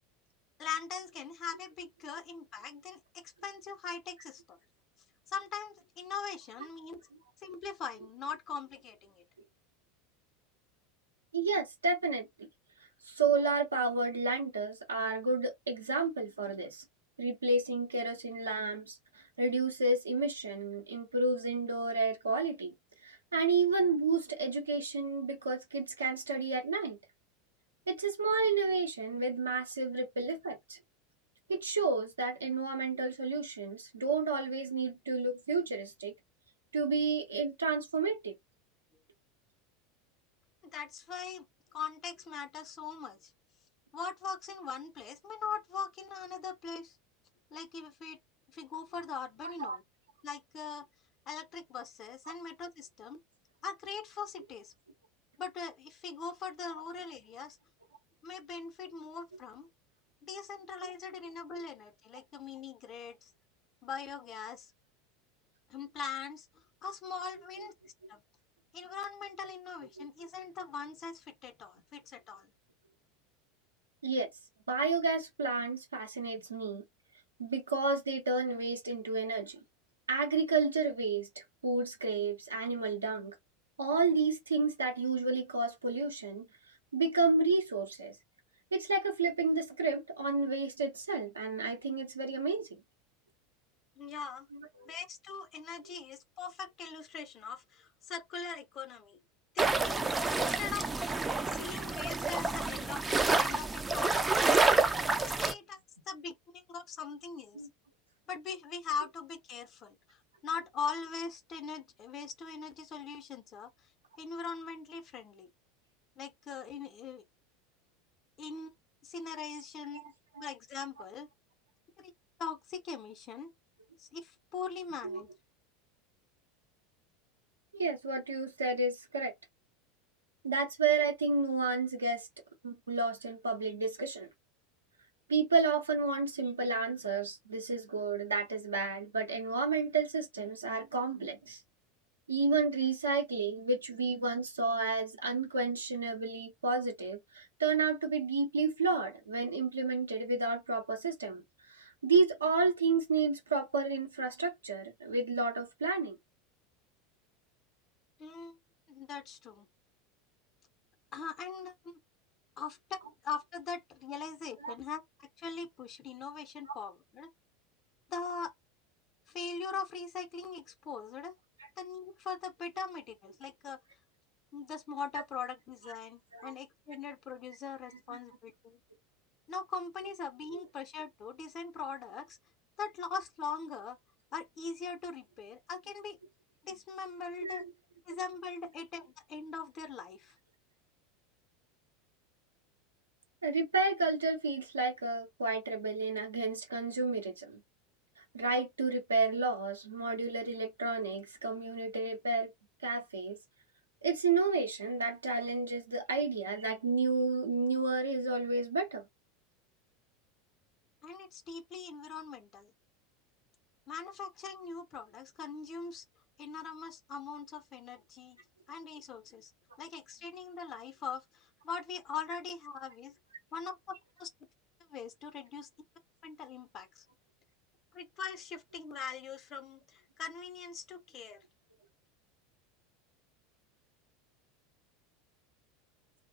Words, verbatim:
Lanterns can have a bigger impact than expensive high-tech systems. Sometimes innovation means simplifying, not complicating it. Yes, definitely. Solar powered lanterns are a good example for this. Replacing kerosene lamps reduces emission, improves indoor air quality, and even boost education because kids can study at night. It's a small innovation with massive ripple effects. It shows that environmental solutions don't always need to look futuristic to be eh, transformative. That's why context matters so much. What works in one place may not work in another place. Like if we if we go for the urban innovation, like uh, electric buses and metro system are great for cities. But uh, if we go for the rural areas, may benefit more from decentralized renewable energy like the mini grids, biogas, and plants, a small wind system. Environmental innovation isn't the one size fit at all, fits at all. Yes, biogas plants fascinates me because they turn waste into energy. Agriculture waste, food scraps, animal dung, all these things that usually cause pollution become resources. It's like a flipping the script on waste itself, and I think it's very amazing. Yeah, waste to energy is perfect illustration of circular economy. Think instead of seeing waste as the end of end of the process, see it as the beginning of something else. But we, we have to be careful. Not all waste energy waste to energy solutions are environmentally friendly. Like uh, in uh, incineration, for example, create toxic emission if poorly managed. Yes, what you said is correct. That's where I think nuance gets lost in public discussion. People often want simple answers this is good, that is bad, but environmental systems are complex. Even recycling, which we once saw as unquestionably positive, turned out to be deeply flawed when implemented without proper system. These all things needs proper infrastructure with lot of planning. Mm, that's true. Uh, and um, after after that realization has actually pushed innovation forward, the failure of recycling exposed the need for the better materials like uh, the smarter product design and extended producer responsibility. Now companies are being pressured to design products that last longer, are easier to repair, or can be dismembered, disassembled at the end of their life. Repair culture feels like a quiet rebellion against consumerism. Right to repair laws, modular electronics, community repair cafes. It's innovation that challenges the idea that new newer is always better. And it's deeply environmental. Manufacturing new products consumes enormous amounts of energy and resources. Like extending the life of what we already have is one of the most effective ways to reduce environmental impacts. It requires shifting values from convenience to care.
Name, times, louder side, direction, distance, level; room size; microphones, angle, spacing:
voice 1, 0.6-4.6 5.3-7.0 7.4-9.2 29.9-30.0 40.6-41.5 41.7-43.3 43.9-47.0 47.5-48.2 48.5-49.8 50.2-50.9 51.3-53.2 53.6-54.7 55.4-57.6 58.2-59.7 60.2-63.3 63.8-64.7 65.7-67.7 68.1-68.2 68.7-72.5 94.0-94.5 94.9-99.2 99.5-101.1 101.5-104.7 105.2-105.8 106.1-107.6 108.3-110.2 110.4-113.7 114.2-115.5 116.2-117.2 118.4-118.7 119.0-120.1 120.4-121.3 122.0-122.1 122.4-123.5 124.0-125.3 158.2-158.6 158.9-159.7 161.1-162.0 162.6-163.0 163.2-167.3 168.1-168.5 169.3-171.3 171.8-173.8 174.5-178.8 179.5-182.4 182.8-184.0 184.3-186.2 186.6-187.6 188.1-190.4 211.0-212.7 213.9-216.0 216.4-218.4 218.7-219.5 219.8-223.2 223.5-224.3 224.9-225.7 226.2-227.0 227.9-231.4, left 6 dB, 40° left, 0.6 m, -41 dB
voice 2, 11.3-12.5 13.0-16.8 17.2-22.7 23.0-27.0 27.9-30.8 31.5-36.1 36.7-38.3 49.6-49.8 60.8-60.9 67.6-67.7 68.0-68.1 70.0-70.1 74.0-74.3 74.7-76.8 77.4-79.6 80.1-83.3 83.8-86.5 86.9-88.2 88.7-92.8 94.8-94.9 107.5-107.7 120.4-120.5 125.0-125.2 127.7-129.3 130.4-132.3 132.6-134.3 135.3-141.6 142.3-151.4 151.8-156.2 164.6-164.7 176.3-176.5 180.5-180.6 187.4-187.7 193.4-197.6 198.3-202.5 202.8-203.4 204.0-209.1, right 4 dB, 85° right, 0.7 m, -31 dB
sound 1, 99.6-105.5, right 3 dB, 15° right, 0.4 m, -29 dB
2.3 x 2.0 x 2.7 m
figure-of-eight pair, 80°, 0 cm